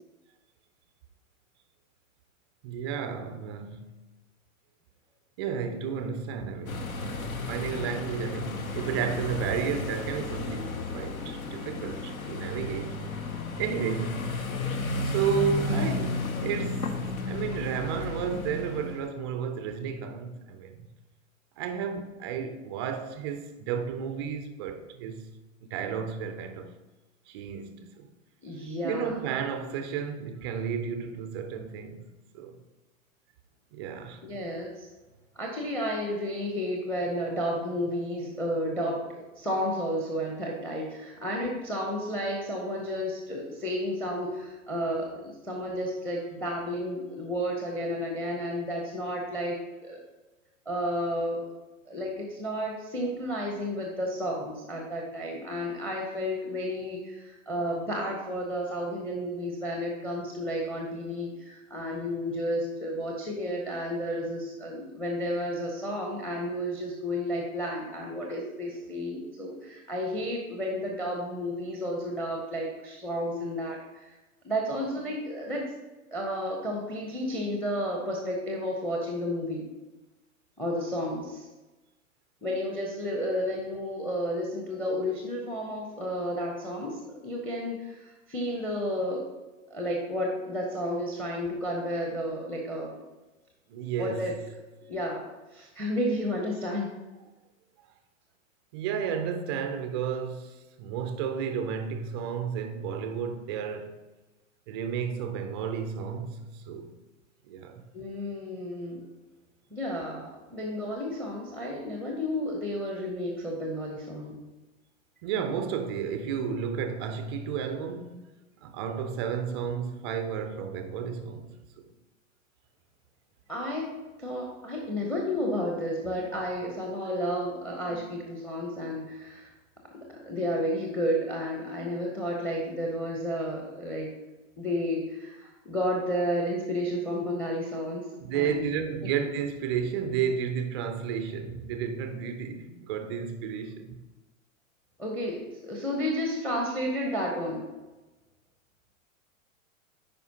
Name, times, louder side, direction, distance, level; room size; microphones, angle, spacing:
voice 1, 2.6-3.9 5.4-12.9 13.6-14.7 15.0-16.9 17.3-20.8 21.6-25.3 25.7-26.7 27.3-28.1 28.8-32.0 32.3-32.5 33.7-34.2 93.7-94.3 98.7-103.9 104.7-106.9 107.4-107.8 115.2-118.2 118.6-121.5 127.9-128.0 138.2-143.9, right 7 dB, 20° right, 0.3 m, -32 dB
sound 1, 6.7-19.1, left 3 dB, 75° left, 0.9 m, -33 dB
voice 2, 28.4-29.2 34.2-34.9 35.4-50.0 50.7-51.5 51.9-74.1 74.4-75.7 76.1-79.7 80.6-81.5 82.4-89.2 89.7-92.9 94.0-94.3 94.9-95.2 95.5-96.9 107.9-109.1 109.7-114.4 123.5-129.5 130.1-134.1 134.6-138.0 138.3-139.1 145.0-147.7, equal, 5° left, 0.7 m, -32 dB
9.3 x 5.1 x 2.9 m
figure-of-eight pair, 105°, 42 cm